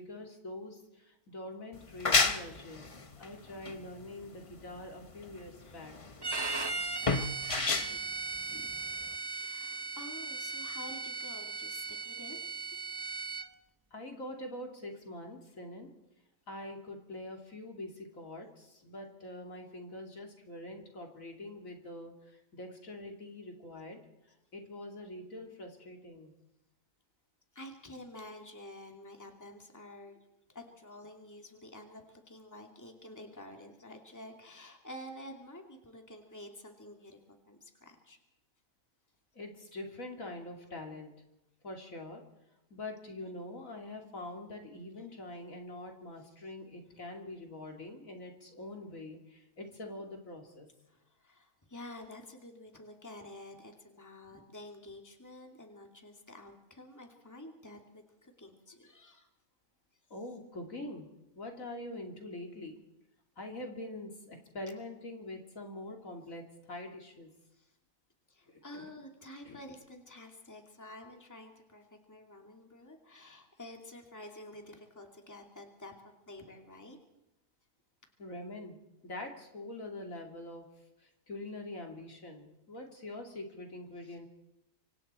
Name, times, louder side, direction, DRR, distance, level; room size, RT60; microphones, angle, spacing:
voice 1, 0.0-2.8 3.2-5.9 7.8-8.0 8.5-8.8 13.9-15.9 16.5-24.0 24.5-26.3 39.3-41.1 41.6-42.2 42.7-50.7 60.1-61.1 61.3-62.7 63.4-66.4 66.7-67.3 68.5-68.9 69.4-69.6 78.2-78.8 79.0-80.7 81.0-84.3, left 1 dB, 60° left, 2 dB, 3.1 m, -44 dB
sound 1, 1.7-9.2, left 3 dB, 25° left, 0.8 m, -32 dB
Bowed string instrument, 6.2-13.5, right 4 dB, 25° right, 0.6 m, -38 dB
voice 2, 9.3-12.4 27.5-30.2 30.5-38.2 46.9-47.0 50.9-59.3 67.5-67.7 68.3-77.0 84.0-84.2, left 1 dB, 10° left, 2 dB, 2.6 m, -50 dB
26.0 x 25.5 x 4.4 m, 0.90 s
omnidirectional pair, 1.6 m